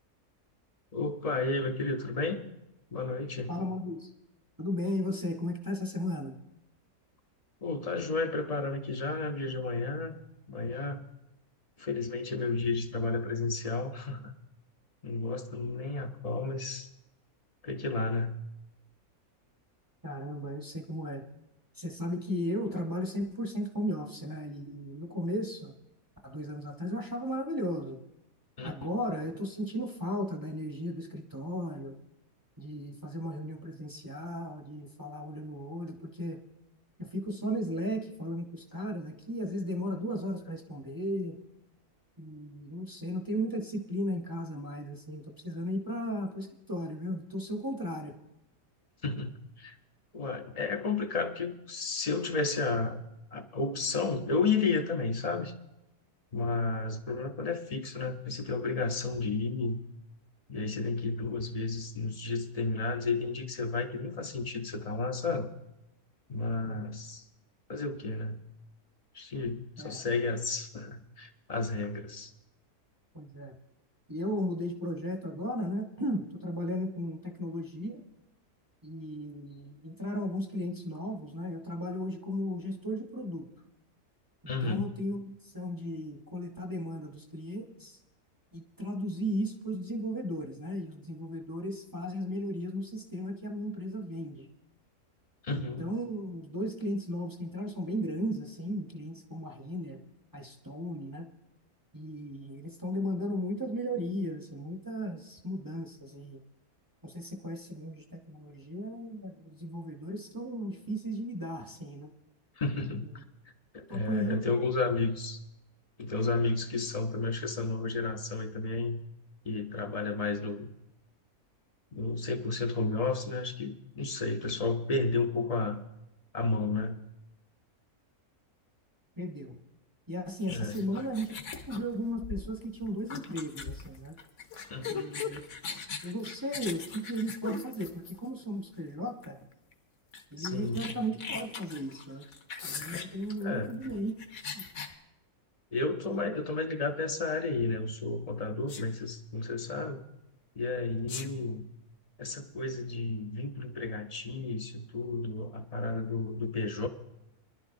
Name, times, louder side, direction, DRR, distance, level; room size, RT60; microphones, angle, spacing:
voice 1, 0.9-2.5 2.9-3.6 7.6-10.2 10.5-11.0 11.8-14.3 15.0-16.9 17.6-18.4 28.6-28.7 49.0-49.3 49.6-49.8 50.1-53.0 53.3-55.5 56.3-59.8 60.5-65.5 66.3-67.2 67.7-68.4 69.1-72.3 84.5-84.9 95.4-95.9 112.6-113.2 113.7-115.4 116.0-119.0 119.4-120.7 121.9-125.8 126.3-127.0 130.5-130.8 134.7-135.0 140.4-140.8 143.4-143.7 145.7-150.0 150.6-151.6 152.2-156.9, left 3 dB, 40° left, 7 dB, 0.6 m, -32 dB
voice 2, 3.5-4.1 4.6-6.3 20.0-21.2 21.8-25.7 26.2-28.0 28.6-31.9 32.6-36.4 37.0-41.4 42.2-48.2 66.6-66.9 69.8-70.0 73.1-73.6 74.1-78.0 78.8-83.5 84.4-88.0 88.5-94.5 95.5-100.0 100.3-101.3 101.9-106.4 107.0-112.1 113.0-113.1 113.9-114.6 129.2-129.6 130.1-131.4 131.7-134.2 134.9-135.4 136.0-139.4 140.3-142.3 142.6-144.2 144.5-144.7 146.1-146.3, equal, 15° right, 2 dB, 0.8 m, -35 dB
sound 1, 130.4-138.4 139.2-139.4 139.7-139.8 140.1-144.9, left 5 dB, 55° left, 1.2 m, -40 dB
Sneeze, 148.7-148.9 151.0-151.3, left 7 dB, 85° left, 1.4 m, -40 dB
24.0 x 11.0 x 2.6 m, 0.87 s
omnidirectional pair, 1.6 m